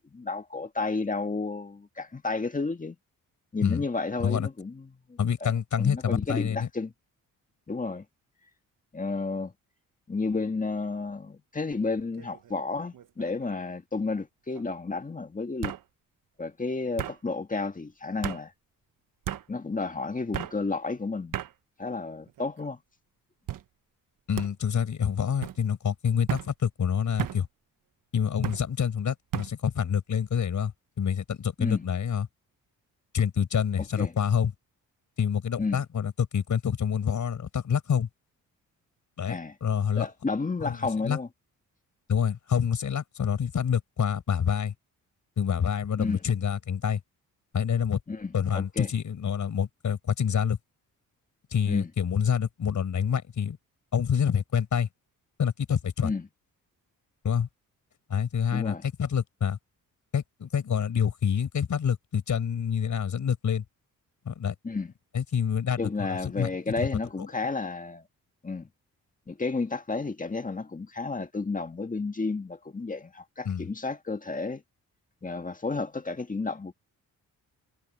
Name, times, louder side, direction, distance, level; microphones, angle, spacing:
voice 1, 0.0-3.0 3.5-5.5 5.8-6.9 7.7-8.1 8.9-9.5 10.1-15.7 16.4-18.5 19.5-21.4 21.8-22.8 31.6-31.8 33.9-34.1 35.6-35.8 39.3-39.6 40.0-41.3 46.0-46.2 48.1-48.9 51.7-51.9 56.0-56.3 58.5-58.8 64.6-64.9 65.8-68.0 68.4-68.7 69.3-74.6 75.2-76.7, left 3 dB, 25° left, 1.9 m, -31 dB
voice 2, 5.2-6.7 24.3-27.5 28.1-30.7 31.0-32.3 33.1-34.5 35.2-38.1 39.2-40.1 40.6-41.2 42.1-44.7 45.4-47.0 47.5-48.0 48.3-50.6 51.5-53.6 53.9-54.9 55.4-56.1 57.2-57.5 58.1-59.6 60.1-63.6 64.3-64.6 65.1-66.5 73.5-73.7, left 7 dB, 55° left, 6.8 m, -27 dB
sound 1, 12.2-12.6 12.9-13.5 14.6-14.7 15.6-15.8 17.0-17.2 18.2-18.4 19.2-19.4 20.3-20.6 21.3-21.5 22.3-22.7 23.5-23.7 24.4-24.5 25.4-25.6 26.3-26.5 27.2-27.4 28.4-28.6 29.3-29.5, right 11 dB, 65° right, 1.4 m, -34 dB
cardioid pair, 80°, 35 cm